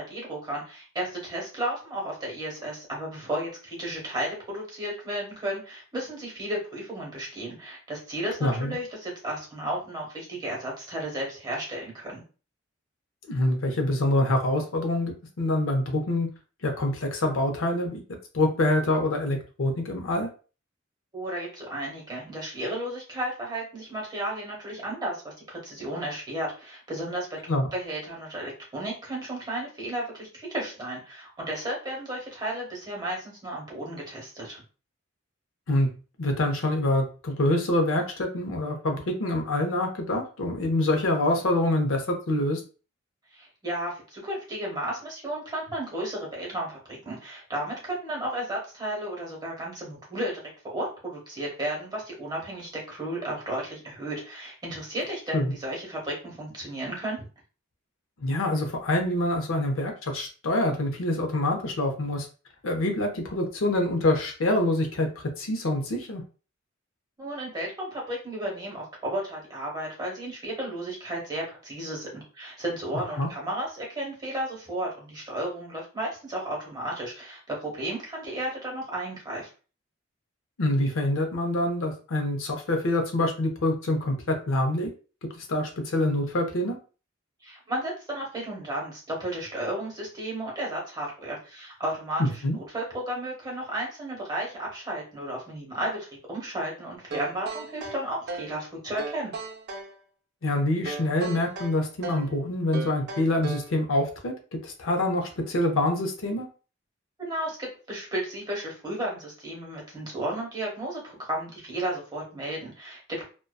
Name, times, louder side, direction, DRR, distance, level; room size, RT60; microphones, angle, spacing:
voice 1, 0.0-12.2 21.1-25.2 25.5-27.4 27.7-34.6 43.3-50.4 50.7-57.2 67.2-79.5 87.4-99.3 107.2-113.2, right 1 dB, 20° right, -3 dB, 1.0 m, -33 dB
voice 2, 8.4-8.8 13.3-16.3 16.6-18.0 18.3-20.3 27.5-27.7 35.7-35.9 36.2-42.6 55.3-55.5 58.2-62.3 62.6-66.2 73.2-73.3 80.6-84.9 85.2-86.8 92.4-92.6 100.4-106.5, left 1 dB, 65° left, 3 dB, 0.6 m, -26 dB
sound 1, 97.1-98.6 99.0-99.9 100.9-102.3 102.7-103.7, right 3 dB, 50° right, 0.4 m, -36 dB
2.6 x 2.2 x 2.2 m, 0.36 s
head